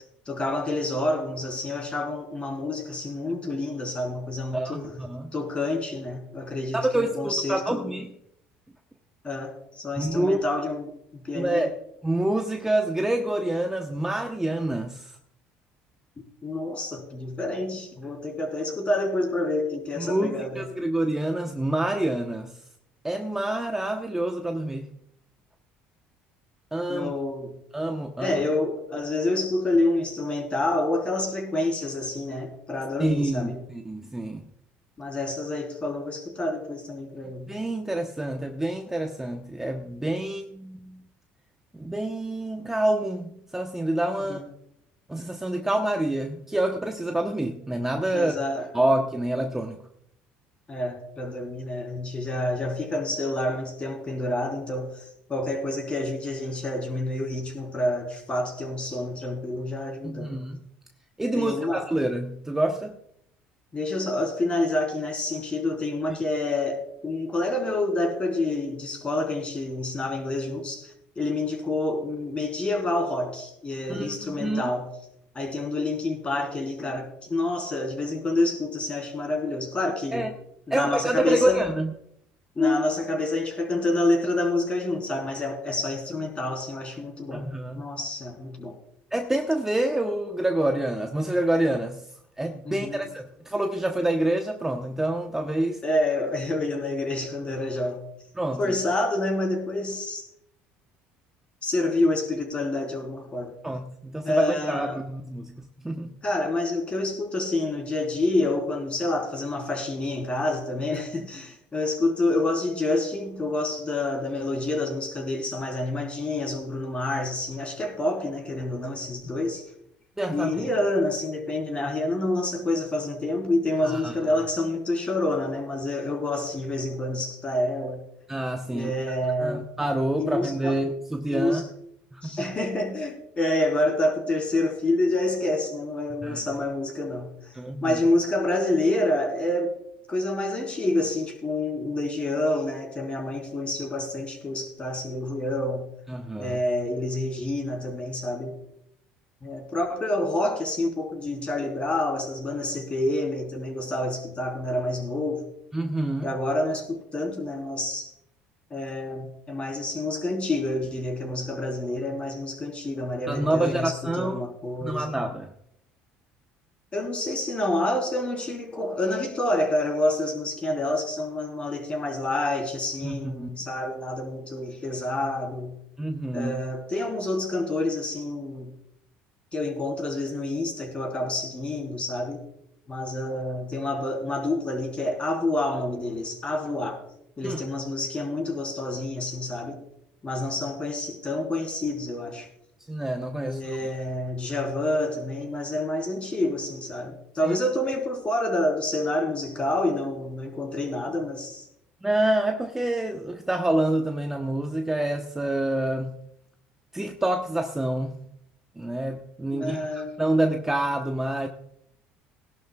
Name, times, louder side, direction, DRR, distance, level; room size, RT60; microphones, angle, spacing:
voice 1, 0.3-4.9 5.3-7.9 9.2-11.7 16.4-20.6 26.9-27.5 28.2-33.6 35.0-37.5 44.3-44.5 48.1-48.7 50.7-54.9 55.3-60.4 61.3-61.8 63.7-74.9 75.3-80.3 80.7-81.7 82.6-87.5 87.8-88.7 92.6-93.1 95.8-98.0 98.6-100.3 101.6-103.6 104.2-105.0 106.2-119.7 120.3-128.0 128.7-129.7 130.2-130.8 131.3-131.7 132.2-137.5 137.8-139.7 140.1-145.9 146.4-148.6 149.4-155.4 156.2-158.1 158.7-165.2 166.9-175.7 176.3-178.7 179.5-182.4 182.9-187.0 187.4-189.8 190.2-192.5 193.4-201.7 209.5-210.1, left 2 dB, 25° left, 2 dB, 4.0 m, -28 dB
voice 2, 4.5-5.3 6.7-8.1 10.0-10.4 11.3-11.7 12.0-15.1 20.0-22.5 23.0-24.9 26.7-27.1 27.7-28.4 33.0-34.4 37.5-41.0 41.8-44.4 45.1-48.4 48.7-49.8 60.0-60.6 61.2-62.9 73.9-74.7 80.1-80.3 80.7-81.9 87.3-87.9 89.1-92.0 92.4-95.8 98.4-98.7 103.6-105.5 105.8-106.2 120.2-120.7 123.8-124.1 128.3-128.9 129.4-131.7 132.1-132.4 136.2-136.4 137.5-138.0 146.1-146.6 155.7-156.3 163.3-164.4 164.8-165.5 173.0-173.5 176.0-176.5 187.4-187.6 192.9-193.6 197.4-197.5 202.0-206.1 206.9-208.2 208.8-209.8 210.2-211.5, right 1 dB, 10° right, 4 dB, 1.0 m, -27 dB
18.5 x 11.5 x 2.4 m, 0.73 s
supercardioid pair, 90°, 4 cm